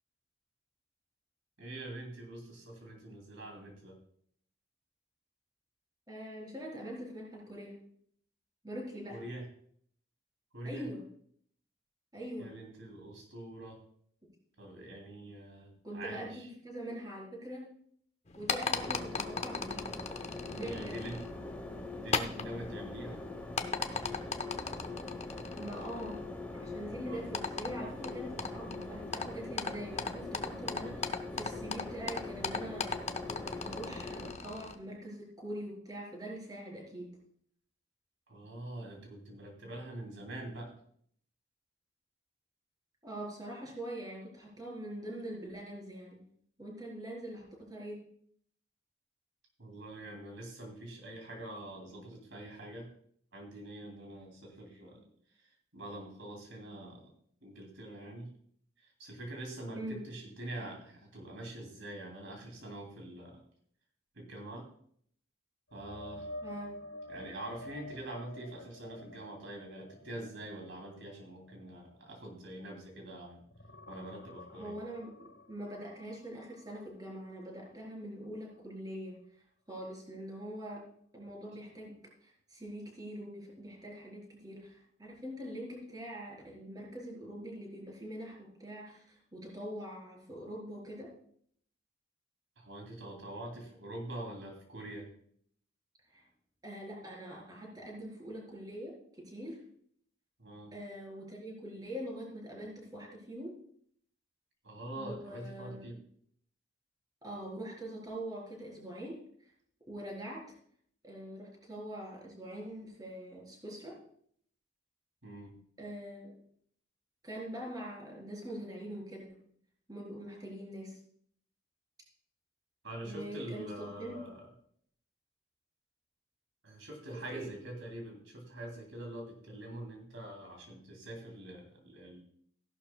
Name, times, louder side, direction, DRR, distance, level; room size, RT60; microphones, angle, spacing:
voice 1, 1.6-4.0 9.1-9.5 10.5-10.9 12.4-13.8 14.6-16.5 18.7-19.0 20.6-21.2 22.0-23.2 27.1-27.2 38.3-40.7 49.6-52.9 53.3-55.1 55.4-57.1 57.4-58.3 58.8-63.4 64.1-64.7 65.7-66.3 67.1-73.4 73.9-74.8 92.6-95.1 100.4-100.7 104.6-106.0 115.2-115.6 122.8-124.5 126.6-132.2, right 1 dB, 75° right, 1 dB, 3.0 m, -45 dB
voice 2, 6.1-7.7 8.6-9.2 10.6-11.0 12.1-12.5 15.8-17.7 18.3-20.0 20.4-21.1 25.5-26.2 26.5-37.1 43.0-46.2 46.6-48.0 59.7-60.0 66.4-66.7 74.5-79.2 79.7-80.8 81.1-91.1 96.1-96.2 96.6-99.6 100.7-103.5 105.0-105.9 107.2-109.2 109.9-110.5 111.0-114.0 115.8-116.3 117.2-119.4 119.9-121.0 123.0-124.3 127.1-127.5, right 1 dB, 20° right, -2 dB, 4.1 m, -43 dB
sound 1, 18.3-34.7, left 4 dB, 35° left, 0.7 m, -39 dB
sound 2, 18.7-34.3, left 2 dB, 10° left, 1.0 m, -43 dB
sound 3, 65.7-73.1 73.5-77.3 77.7-77.9 81.3-81.4, left 1 dB, 90° left, 1.1 m, -50 dB
15.5 x 11.5 x 2.3 m, 0.63 s
head